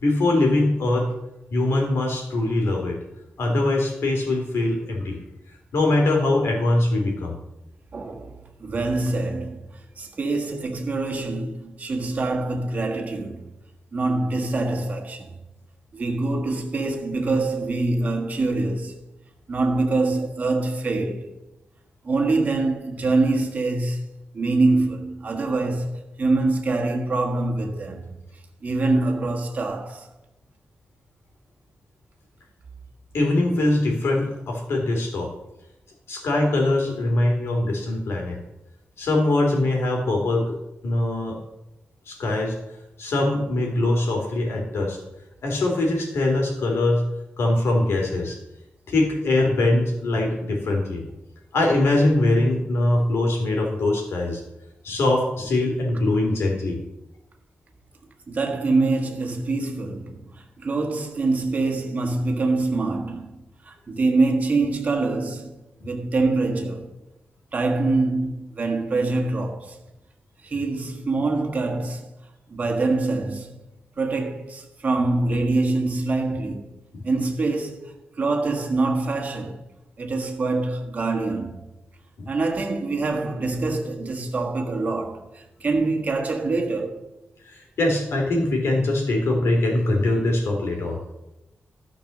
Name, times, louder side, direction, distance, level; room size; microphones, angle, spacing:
voice 1, 0.0-1.1 1.5-3.0 3.4-5.2 5.7-7.4 33.1-35.3 36.1-38.4 39.0-40.6 40.8-41.4 42.1-42.5 43.0-45.0 45.4-47.0 47.4-48.4 48.9-51.0 51.5-54.4 54.8-56.8 76.9-77.1 87.4-91.0, left 2 dB, 80° left, 3.1 m, -22 dB
voice 2, 7.9-9.7 10.0-13.5 13.9-15.3 15.9-18.9 19.5-21.4 22.0-24.0 24.3-28.1 28.6-30.1 58.3-65.6 65.8-66.9 67.5-69.8 70.4-72.1 72.5-73.6 74.0-76.7 77.0-79.6 80.0-81.6 82.3-87.1, right 3 dB, 35° right, 1.5 m, -25 dB
13.0 x 5.3 x 6.6 m
wide cardioid pair, 170°, 4 cm